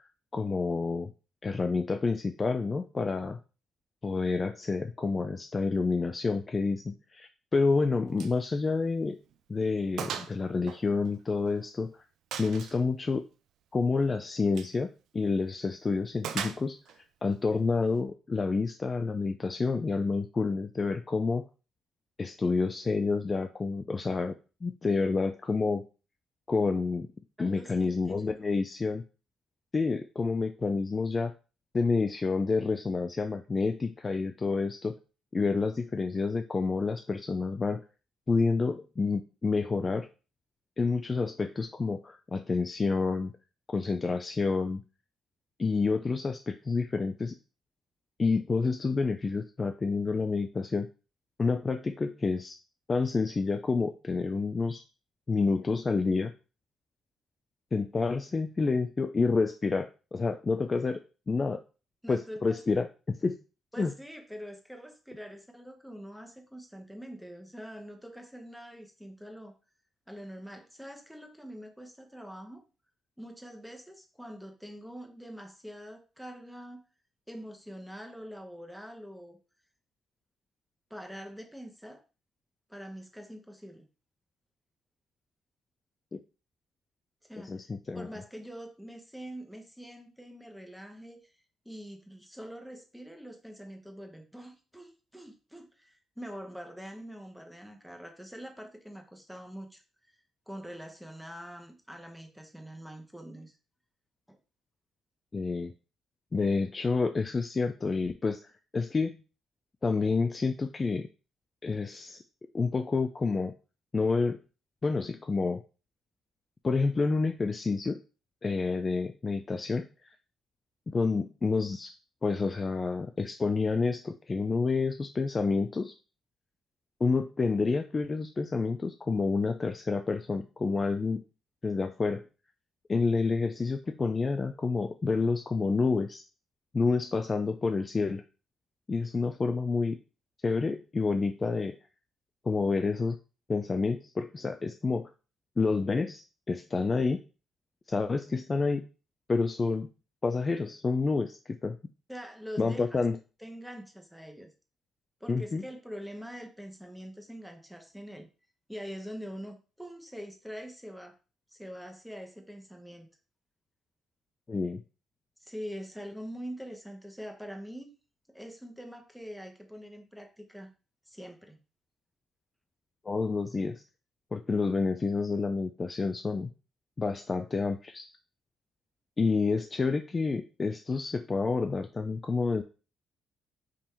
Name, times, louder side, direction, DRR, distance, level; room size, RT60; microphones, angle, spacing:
voice 1, 0.3-1.1 1.4-3.4 4.0-9.2 9.5-11.9 12.4-13.2 13.7-14.9 15.1-16.8 17.2-21.5 22.2-24.3 24.6-25.8 26.5-27.1 27.4-29.0 29.7-31.3 31.7-34.9 35.3-37.8 38.3-40.1 40.8-43.3 43.7-44.8 45.6-47.4 48.2-50.9 51.4-52.6 52.9-54.8 55.3-56.3 57.7-61.0 61.3-61.6 62.1-62.9 63.2-63.4 63.8-63.9 86.1-86.2 87.4-88.1 105.3-105.7 106.3-108.4 108.7-109.2 109.8-111.1 111.6-112.2 112.5-113.5 113.9-114.4 114.8-115.6 116.6-118.0 118.4-119.9 120.9-121.9 122.2-125.9 127.0-131.2 131.6-132.2 132.9-136.2 136.7-138.2 138.9-140.0 140.4-141.8 142.5-143.2 143.5-145.1 145.6-147.2 147.9-148.8 149.3-149.9 150.2-151.8 152.6-153.2 155.3-155.6 164.5-164.8 173.1-173.8 174.3-176.5 177.0-178.1 179.2-182.6, left 4 dB, 30° left, 7 dB, 0.3 m, -29 dB
Gunshot gunfire, 8.2-8.4 8.7-8.8 9.3-9.4 10.0-10.4 10.7-11.6 12.3-12.8 14.5-14.8 16.2-17.0, right 8 dB, 80° right, 0.4 m, -38 dB
voice 2, 27.4-28.3 62.0-62.6 63.7-69.6 70.1-72.6 73.2-76.8 77.3-79.4 80.9-82.0 82.7-83.9 87.2-91.3 91.6-100.2 100.5-103.6 104.3-104.4 152.1-153.1 153.4-154.5 155.2-158.3 158.7-161.2 161.5-163.1 165.4-167.9 168.3-170.7 171.1-171.6, equal, ahead, 4 dB, 0.8 m, -44 dB
3.6 x 2.5 x 4.3 m, 0.33 s
cardioid pair, 90°, 0 cm